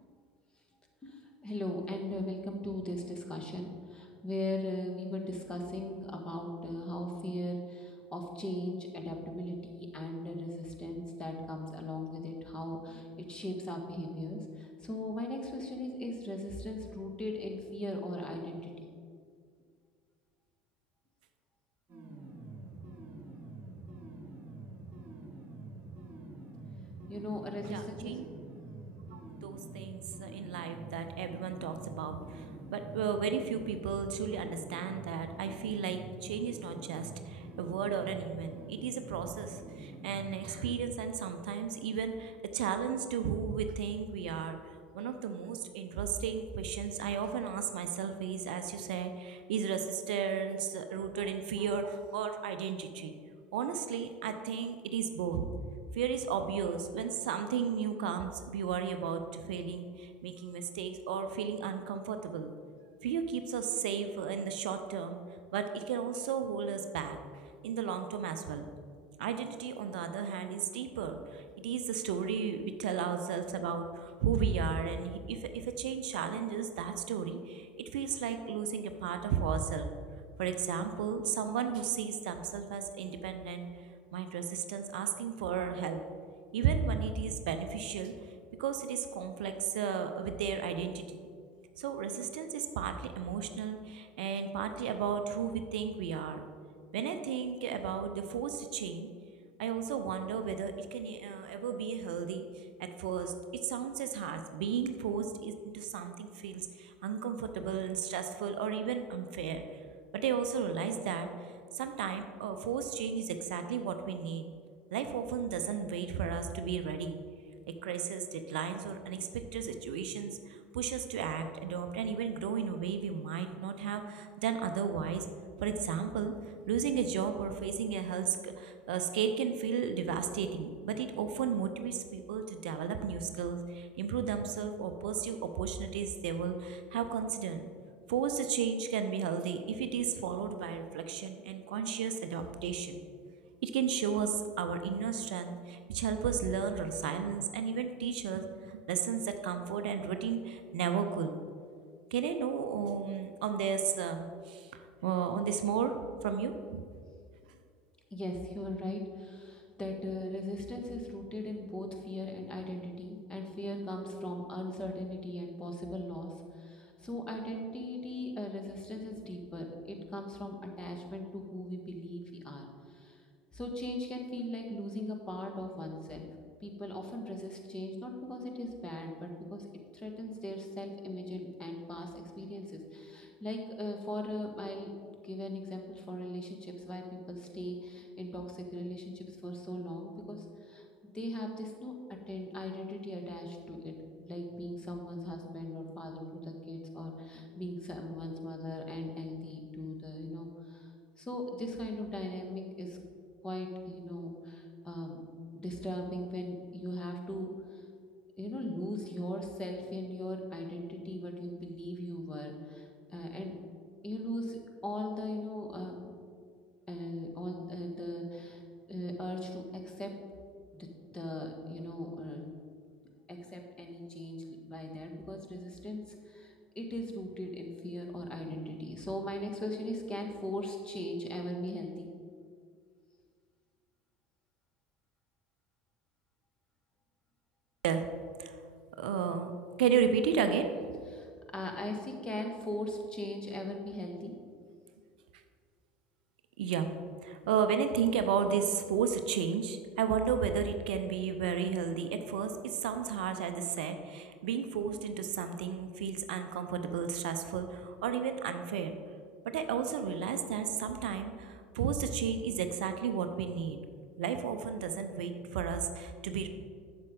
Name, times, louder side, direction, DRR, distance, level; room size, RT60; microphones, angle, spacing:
voice 1, 1.0-18.8 27.1-28.2 158.1-172.7 172.9-173.2 173.5-176.3 176.6-179.7 179.9-184.9 185.2-191.9 192.3-193.9 194.2-200.9 201.2-203.0 203.4-205.2 205.5-207.8 208.4-213.5 214.0-216.0 216.9-218.6 218.9-220.1 220.7-222.5 223.3-224.4 224.7-232.1 241.0-244.3, left 1 dB, 20° left, 3 dB, 1.5 m, -39 dB
sound 1, 21.9-40.8, right 2 dB, 40° right, 1.4 m, -47 dB
voice 2, 27.6-28.2 29.1-44.6 44.9-53.1 53.5-55.4 55.9-62.5 63.0-65.2 65.5-67.2 67.6-68.7 69.2-79.9 80.4-83.7 84.1-86.0 86.5-88.1 88.6-91.2 91.8-96.4 96.9-99.1 99.6-103.3 103.6-109.6 110.1-114.5 114.9-117.2 117.8-125.3 125.6-126.3 126.7-137.7 138.1-143.0 143.6-151.3 152.1-156.8 237.8-238.0 238.4-238.6 239.0-239.5 239.8-240.7 246.6-246.9 247.2-259.0 259.4-263.8 264.2-266.5, right 7 dB, 65° right, 8 dB, 0.5 m, -34 dB
11.5 x 7.6 x 3.7 m, 2.1 s
figure-of-eight pair, 65°, 5 cm